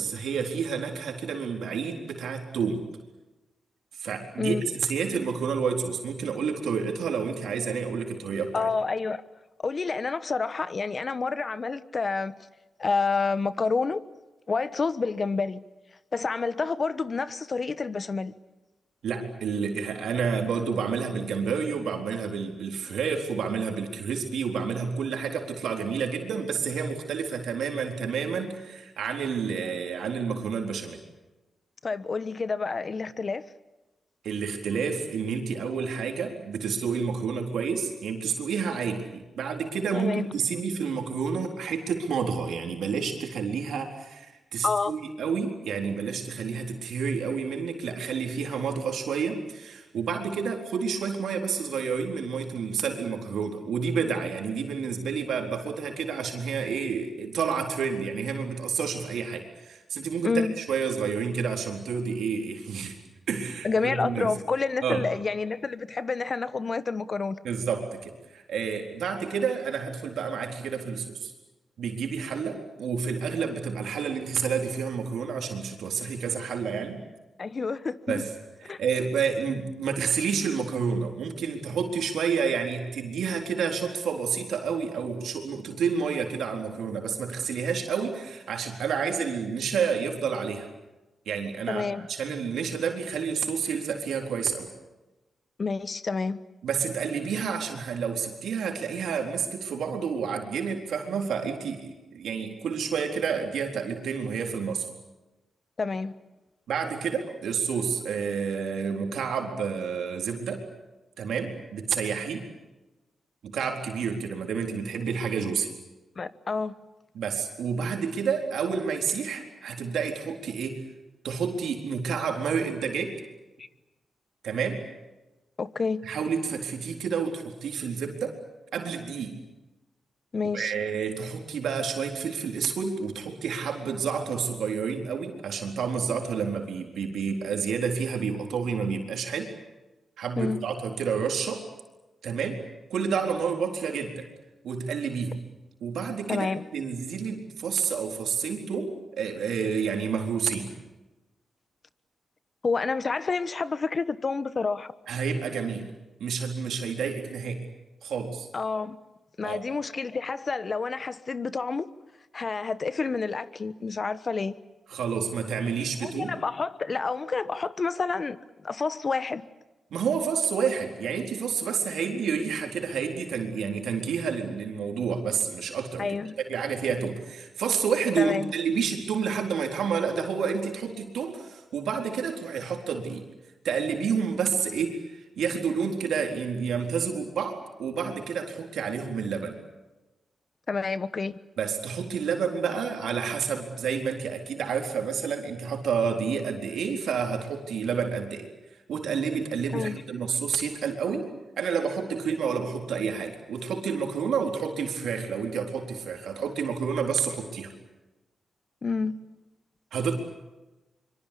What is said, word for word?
بس هي فيها نكهه كده من بعيد بتاعه توم. فدي امم اساسيات المكرونه الوايت صوص. ممكن اقول لك طريقتها لو انت عايزه انا اقول لك الطريقه بتاعتها. اه ايوه، قولي. لان انا بصراحه يعني انا مره عملت آه، آه، مكرونه وايت صوص بالجمبري، بس عملتها برضو بنفس طريقه البشاميل. لا، ال- انا برضو بعملها بالجمبري وبعملها بال- بالفراخ وبعملها بالكريسبي وبعملها بكل حاجه، بتطلع جميله جدا. بس هي مختلفه تماما تماما عن ال- عن المكرونه البشاميل. طيب قولي كده بقى ايه الاختلاف. الاختلاف ان انت اول حاجه بتسلقي المكرونه كويس، يعني بتسلقيها عادي. بعد كده ممكن تمام. تسيبي في المكرونه حته مضغه، يعني بلاش تخليها تستوي اه. قوي، يعني بلاش تخليها تتهري قوي منك، لا خلي فيها مضغه شويه. وبعد كده خدي شويه ميه بس صغيرين من ميه سلق المكرونه، ودي بدعه يعني. دي بالنسبه لي بقى باخدها كده عشان هي ايه طالعه ترند، يعني هي ما بتاثرش في اي حاجه. بس انت ممكن تاخدي امم شويه صغيرين كده عشان ترضي ايه جميع ترضي الاطراف، الناس. كل الناس اللي اه، يعني الناس اللي بتحب ان احنا ناخد ميه المكرونه. بالظبط كده. آه بعد كده انا هدخل بقى معاكي كده في الصوص. بتجيبي حله، وفي الاغلب بتبقى الحله اللي انت سلقتي فيها المكرونه عشان مش هتوسخي كذا حله يعني. ايوه. بس آه ب- ما تغسليش المكرونه، ممكن تحطي شويه يعني تديها كده شطفه بسيطه قوي، او شو- نقطتين ميه كده على المكرونه، بس ما تغسليهاش قوي عشان انا عايز النشا يفضل عليها. يعني انا تمام. عشان النشا ده بيخلي الصوص يلزق فيها كويس قوي. ماشي تمام. بس تقلبيها عشان ه- لو سبتيها هتلاقيها مسكت في بعض وعجنت، فاهمه؟ فانت يعني كل شويه كده اديها تقلبتين وهي في المصفى. تمام. بعد كده الصوص آه، مكعب آه، زبده. تمام، بتسيحيه مكعب كبير كده ما دام انت بتحبي الحاجه جوسي. ما- اه. بس وبعد كده اول ما يسيح هتبداي تحطي ايه؟ تحطي مكعب مرق الدجاج. تمام. اوكي. حاولي تفتفتيه كده وتحطيه في الزبده قبل الدقيق. ماشي. وتحطي بقى شوية فلفل اسود، وتحطي حبة زعتر صغيرين قوي عشان طعم الزعتر لما بي بي بيبقى زيادة فيها بيبقى طاغي ما بيبقاش حلو. حبة امم زعتر كده رشة. تمام. كل ده على نار واطية جدا وتقلبيهم. وبعد كده تمام. تنزلي بفص او فصين توم آه، آه، يعني مهروسين. هو انا مش عارفه ليه مش حابه فكره التوم بصراحه. هيبقى جميل، مش هت- مش هيضايقك نهائي خالص. اه، ما دي اه، مشكلتي، حاسه لو انا حسيت بطعمه ه- هتقفل من الاكل، مش عارفه ليه. خلاص ما تعمليش ممكن ابقى بتوم. احط، لا، او ممكن ابقى احط مثلا فص واحد. ما هو فص واحد يعني، انت فص بس هيدي ريحه كده، هيدي تن يعني تنكيهه لل- للموضوع، بس مش اكتر. انت مش ايوه. هتاكلي حاجه فيها توم. فص واحد، وما تمام. تقلبيش التوم لحد ما يتحمر، لا ده هو انت تحطي التوم وبعد كده تروحي حاطه الدقيق. تقلبيهم بس ايه، ياخدوا لون كده ين- يمتزجوا ببعض، وبعد كده تحطي عليهم اللبن. تمام. اوكي. بس تحطي اللبن بقى على حسب، زي ما انت اكيد عارفه مثلا انت حاطه دقيق قد ايه فهتحطي لبن قد ايه. وتقلبي تقلبي لحد ما الصوص يتقل قوي. انا لا بحط كريمه ولا بحط اي حاجه. وتحطي المكرونه وتحطي الفراخ، لو انت هتحطي فراخ هتحطي مكرونه بس حطيها. امم هتط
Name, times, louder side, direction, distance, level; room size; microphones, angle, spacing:
voice 1, 0.0-2.8 4.0-8.7 19.0-31.0 34.2-60.3 60.6-63.0 63.3-64.3 64.8-65.0 67.4-71.3 71.8-77.0 78.1-78.3 78.6-90.7 91.3-94.7 96.6-104.9 106.7-110.7 111.2-112.5 113.4-115.7 117.1-120.8 121.2-123.2 124.4-124.8 126.0-128.4 128.7-129.4 130.5-139.5 140.2-141.6 142.2-142.6 142.9-144.3 144.6-145.4 145.8-146.5 146.7-150.7 155.1-155.9 156.2-157.6 158.0-158.5 159.4-159.6 164.9-166.4 169.9-176.2 176.5-183.2 183.6-189.6 191.6-198.5 198.9-201.3 201.6-207.7 209.9-210.1, right 6 dB, 85° right, 4.1 m, -29 dB
voice 2, 8.5-9.2 9.6-12.4 12.8-14.0 14.5-15.6 16.1-18.3 31.8-33.5 39.9-40.3 44.6-44.9 60.2-60.5 63.6-67.4 77.4-78.2 78.6-78.8 91.7-92.1 95.6-96.4 105.8-106.1 116.2-116.7 123.6-123.7 125.6-126.0 130.3-130.7 140.4-140.6 146.3-146.6 152.6-154.9 158.5-159.0 159.4-161.9 162.3-164.6 166.0-169.5 176.0-176.4 178.2-178.5 190.7-191.4 199.7-200.0 208.8-209.2, left 4 dB, 45° left, 1.2 m, -29 dB
25.0 x 24.0 x 8.6 m
cardioid pair, 65°, 0 cm